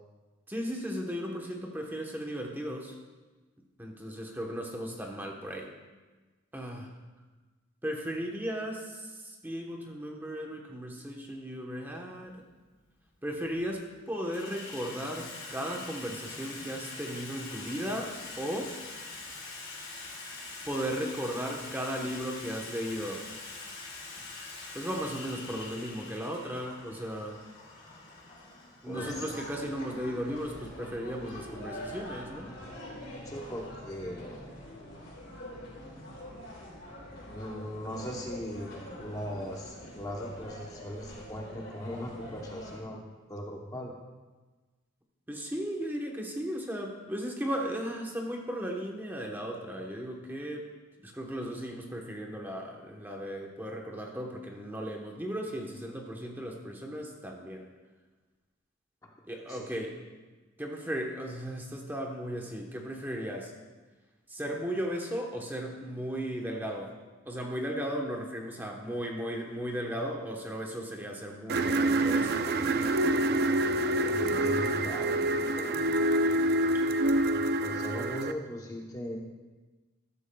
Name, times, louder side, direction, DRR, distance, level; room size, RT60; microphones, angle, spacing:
voice 1, 0.5-3.0 3.8-5.7 6.5-6.9 7.8-12.4 13.2-18.7 20.6-23.3 24.7-27.4 28.8-32.5 45.3-50.7 51.0-57.7 59.3-60.0 60.6-63.5 64.3-67.0 67.3-72.5, equal, 10° right, 1 dB, 1.0 m, -36 dB
Water tap faucet / Sink (filling or washing), 12.2-12.3 13.2-13.7 14.0-31.6, left 3 dB, 45° left, 2.8 m, -44 dB
voice 2, 28.8-29.7 33.2-34.4 37.3-38.7 39.0-43.9 59.0-59.1 59.5-59.7 74.0-75.8 77.3-79.2, equal, 15° left, 0 dB, 0.8 m, -39 dB
sound 1, 28.9-42.8, left 1 dB, 65° left, 3.5 m, -44 dB
sound 2, 71.5-78.3, right 1 dB, 50° right, 0.4 m, -27 dB
12.5 x 12.5 x 2.3 m, 1.3 s
head